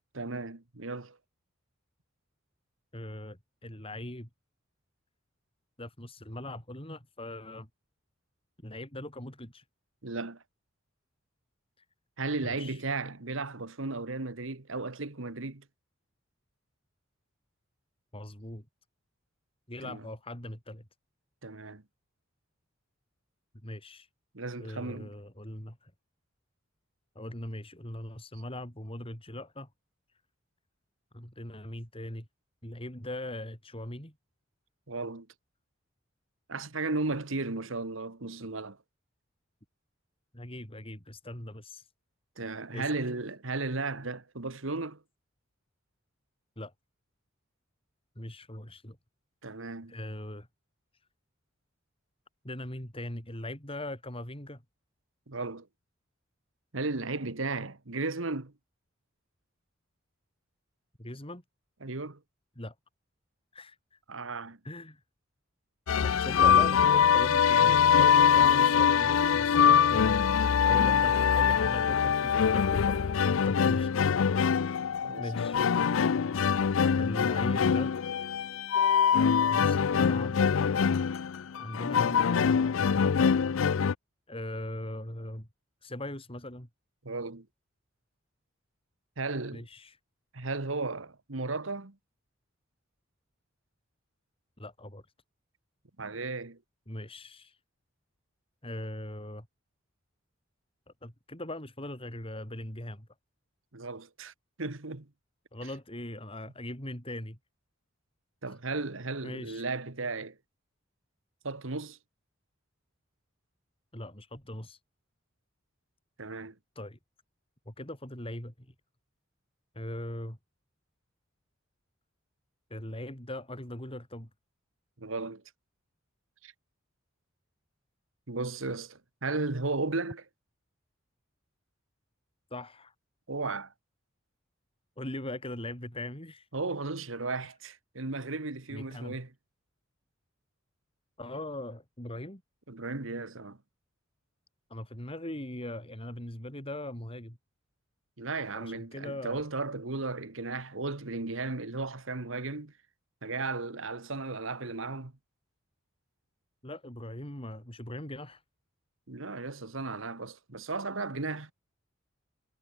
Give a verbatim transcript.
تمام يلا. آه اللعيب ده في نص الملعب قلنا، فاللعيب ده لوكا مودريتش. لا. هل اللعيب ماشي. بتاعي بيلعب في برشلونة او ريال مدريد او اتلتيكو مدريد؟ مظبوط. بيلعب تمام. أو في حد من التلاتة. تمام. ماشي. لازم تخمن. آه قلنا قلنا ماشي، قلنا نص الملعب ومودريتش لأ. عندنا مين تاني؟ اللعيب ده تشواميني. غلط. احسن حاجة ان هما كتير ما شاء الله في نص الملعب. هجيب هجيب استنى بس. تمام. هل اسأل. ال... هل اللاعب ده في برشلونة؟ لا، مش في برشلونة. تمام. آه، عندنا مين تاني؟ اللعيب ده كامافينجا. غلط. هل اللعيب بتاعي جريزمان؟ جريزمان. ايوه. لا. آه. تصدق لا، انا كنت اقول يعني كنت ممكن اعمل السؤال لجريزمان، بس قلت احاول ادخل اي حد افكر فيه في الاول فما تمنيش. خلاص ماشي. ماشي. اللعيب ده نص ملعب. عندنا مين تاني؟ أه... سيبايوس مثلا. غلط. هل مش. هل هو موراتا؟ لا برضه. عليه. مش. أه... كده بقى مش فاضل غير بلينجهام بقى. غلط. غلط ايه؟ انا اجيب مين تاني؟ طب هل هل ماشي. اللاعب بتاعي خط نص؟ لا، مش خط نص. تمام. طيب، وكده فاضل لعيبة ايه؟ أه... اللعيب ده أردا جولر. طب. غلط. بص يا اسطى، هل هو اوبلاك؟ صح. اوعى. قول لي بقى كده اللعيب بتاعي مين؟ هو ما فاضلش غير واحد. المغربي اللي فيهم مين اسمه انا؟ ايه؟ اه، ابراهيم. ابراهيم دياز اه. انا في دماغي يعني، انا بالنسبة لي ده مهاجم. لا يا عم، فعشان انت انت كده. قلت اردا جولر الجناح وقلت بلينجهام اللي هو حرفيا مهاجم، فجاي على على صانع الالعاب اللي معاهم. لا، ابراهيم مش ابراهيم جناح. لا يا اسطى صانع العاب اصلا، بس هو ساعات بيلعب جناح.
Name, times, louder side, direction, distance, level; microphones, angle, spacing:
voice 1, 0.1-1.2 10.0-10.4 12.2-15.6 19.8-20.1 21.4-21.8 24.4-25.1 34.9-35.3 36.5-38.8 42.4-45.0 49.4-49.9 55.3-55.7 56.7-58.5 61.8-62.2 64.1-64.6 75.0-75.3 87.0-87.5 89.2-89.7 90.3-92.0 96.0-96.6 103.7-104.3 104.6-105.1 108.4-110.4 111.4-112.0 116.2-116.6 125.0-125.4 126.4-126.5 128.3-130.2 133.3-133.7 136.5-139.3 142.7-143.6 148.2-152.7 153.2-155.1 159.1-161.5, right 3 dB, 75° right, 1.6 m, -35 dB
voice 2, 2.9-4.3 5.8-7.7 8.6-9.6 11.8-11.9 12.4-12.8 18.1-18.6 19.7-20.9 23.6-24.1 24.6-25.9 27.2-29.7 31.1-32.3 32.6-34.1 40.3-41.9 42.4-42.9 46.6-46.7 48.2-49.0 49.9-50.5 52.4-54.6 61.0-61.4 62.6-62.7 63.5-64.0 64.6-65.0 66.0-70.3 70.6-74.1 74.5-74.9 75.2-75.6 77.0-77.9 79.5-80.4 81.6-83.1 84.3-85.5 85.8-86.7 89.5-90.0 94.6-95.0 96.9-97.6 98.6-99.5 101.0-103.1 105.5-107.4 108.5-108.6 109.2-109.7 113.9-114.8 116.8-117.0 117.7-118.7 119.8-120.4 122.7-124.3 132.5-132.9 135.0-136.5 138.7-139.2 141.2-142.4 144.7-147.4 148.5-149.4 156.6-158.4, left 1 dB, 30° left, 7.2 m, -40 dB
Ashton Manor Stings, 65.9-83.9, left 7 dB, 80° left, 0.5 m, -24 dB
head